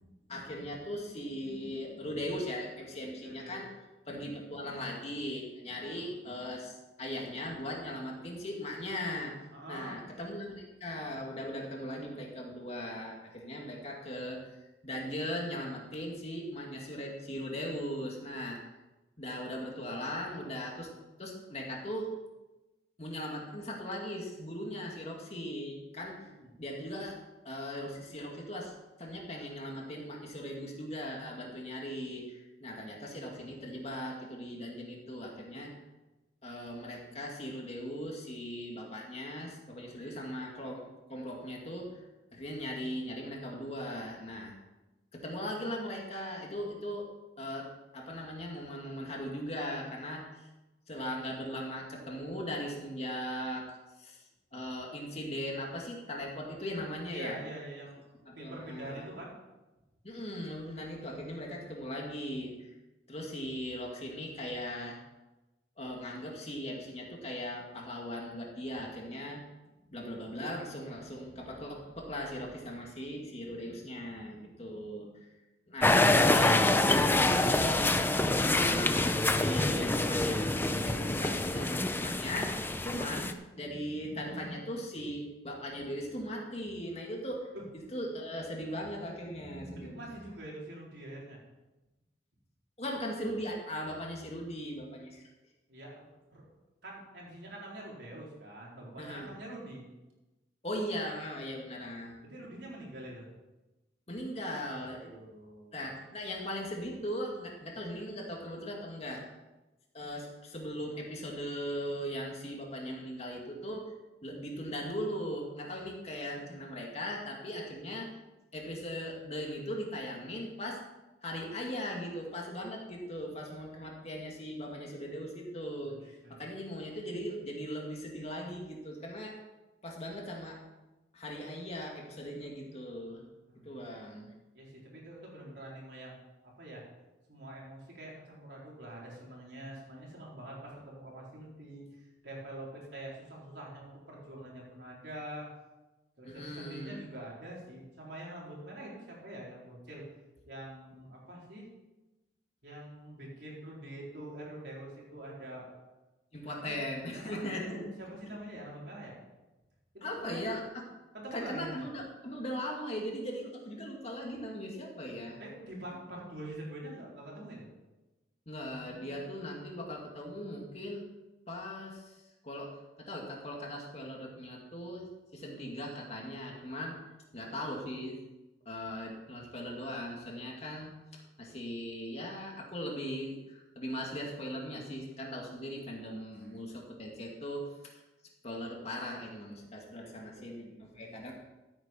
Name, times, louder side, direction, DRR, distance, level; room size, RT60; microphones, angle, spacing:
voice 1, 0.3-3.7 4.1-9.3 9.7-14.5 14.8-18.6 19.2-22.2 23.0-26.3 26.6-28.7 29.0-35.7 36.4-42.0 42.3-44.6 45.1-47.1 47.4-50.5 50.9-53.7 54.0-54.2 54.5-57.4 58.3-59.1 60.0-62.7 63.1-65.0 65.8-69.4 69.9-75.3 75.7-77.9 78.5-82.6 82.8-87.5 87.9-90.1 92.8-95.2 99.0-99.3 100.6-102.1 104.1-105.1 105.7-109.3 109.9-113.9 114.2-118.1 118.5-120.8 121.2-129.4 129.8-130.6 131.1-133.2 133.6-134.3 146.2-147.0 156.3-157.8 160.0-160.8 161.3-165.4 168.5-171.0 171.5-172.2 172.4-177.0 177.3-178.2 178.7-180.9 181.4-187.7 188.4-191.3, equal, 35° left, 0 dB, 2.3 m, -39 dB
voice 2, 3.2-3.6 5.8-6.0 9.5-10.0 26.2-26.5 39.8-40.0 57.1-58.0 58.4-59.3 68.7-68.8 87.5-87.6 89.8-91.4 95.7-96.4 96.8-99.9 102.2-103.3 105.0-105.8 125.8-126.0 126.2-126.4 133.5-133.7 134.5-136.1 136.6-136.8 137.3-145.5 146.2-150.0 150.5-151.7 152.6-155.7 156.3-156.8 157.1-159.1 159.9-160.4 161.1-161.8 165.4-167.7 190.0-190.5 190.9-191.1, right 1 dB, 70° right, -3 dB, 4.1 m, -45 dB
sound 1, 75.8-83.3, left 2 dB, 10° left, 0.5 m, -26 dB
14.5 x 9.0 x 4.5 m, 1.1 s
head